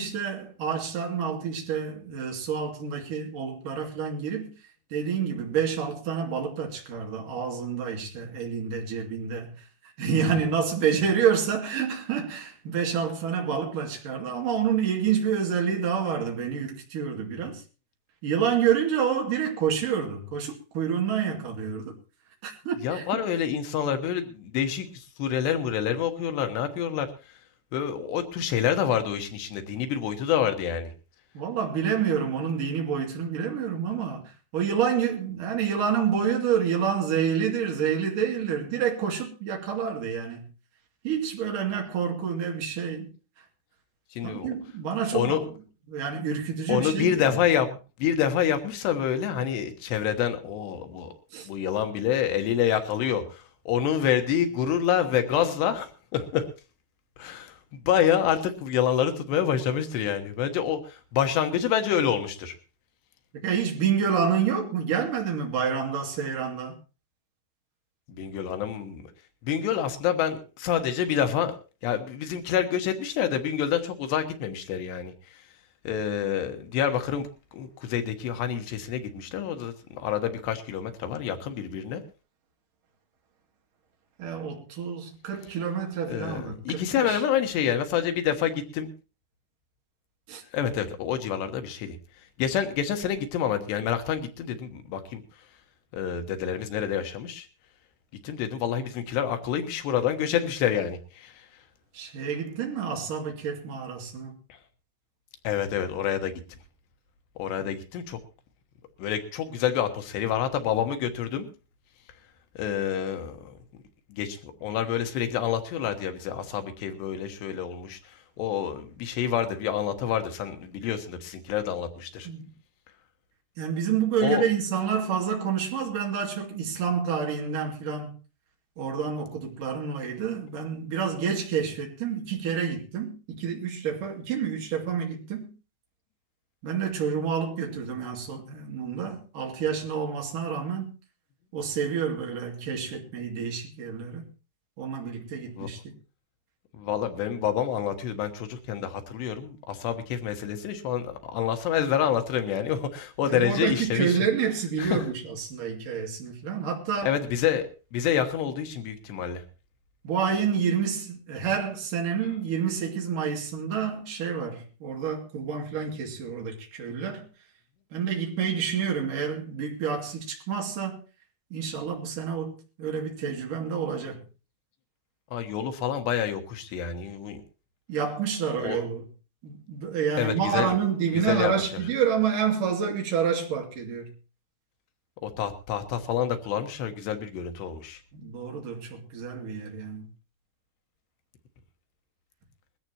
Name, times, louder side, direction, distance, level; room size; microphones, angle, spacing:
voice 1, 0.0-4.5 4.9-9.5 9.8-17.6 18.2-21.9 22.4-23.2 31.3-40.5 41.0-43.1 44.2-45.4 45.9-47.4 51.3-51.5 63.3-66.8 84.2-87.2 90.3-90.4 101.9-104.4 107.6-107.7 122.2-122.5 123.6-128.1 128.8-135.5 136.6-140.9 141.5-144.3 144.8-145.9 153.2-157.1 160.0-167.3 167.9-171.0 171.5-174.2 177.9-179.1 179.4-184.1 188.1-190.1, right 7 dB, 55° right, 4.0 m, -28 dB
voice 2, 22.8-27.1 27.7-30.9 44.1-44.5 45.1-45.4 46.7-51.1 51.5-56.5 57.2-57.6 57.9-62.6 68.1-69.1 69.4-71.6 71.8-75.1 75.8-77.3 77.5-82.0 86.1-88.9 90.5-92.0 92.4-95.2 95.9-97.5 98.2-101.5 105.4-106.4 107.4-108.2 109.0-111.5 112.6-113.5 114.1-122.3 124.2-124.4 145.6-145.7 146.7-154.2 154.8-155.0 157.0-159.4 175.3-177.4 178.6-178.8 180.2-180.7 181.1-181.5 185.2-188.0, left 9 dB, 85° left, 3.4 m, -27 dB
21.0 x 14.0 x 2.9 m
omnidirectional pair, 4.8 m